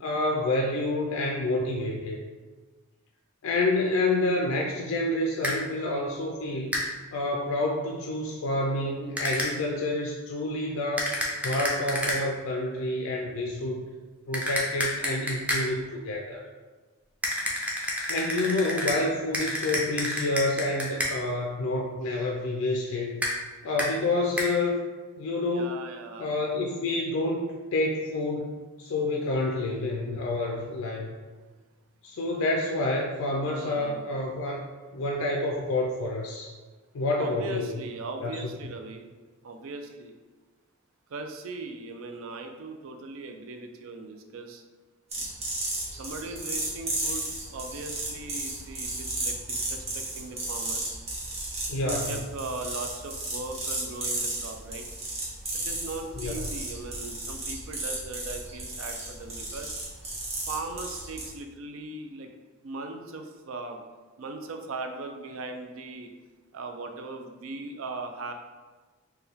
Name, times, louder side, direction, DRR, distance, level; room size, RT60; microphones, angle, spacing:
voice 1, 0.0-2.2 3.4-6.7 7.1-11.1 11.4-13.8 14.3-16.4 18.1-23.2 23.6-24.8 25.2-25.8 26.2-27.5 27.7-31.1 32.0-34.6 34.9-36.6 36.9-37.8 38.2-38.5 51.7-52.2 56.2-56.5, left 2 dB, 65° left, 0 dB, 0.4 m, -28 dB
sound 1, 5.4-5.6 6.7-6.9 9.2-9.5 11.0-12.2 14.3-15.6 17.2-19.0 19.3-21.1 23.2-23.3 23.8-23.9 24.4-24.5, left 1 dB, 5° right, 0.5 m, -29 dB
voice 2, 25.5-26.4 33.4-34.1 37.2-39.0 39.4-40.2 41.1-44.6 45.9-50.8 51.8-54.9 55.5-59.7 60.5-62.3 62.6-63.8 64.2-66.1 66.5-68.3, right 3 dB, 65° right, 5 dB, 0.4 m, -39 dB
sound 2, 45.1-61.3, right 2 dB, 30° right, 1.1 m, -34 dB
4.3 x 2.2 x 3.4 m, 1.3 s
head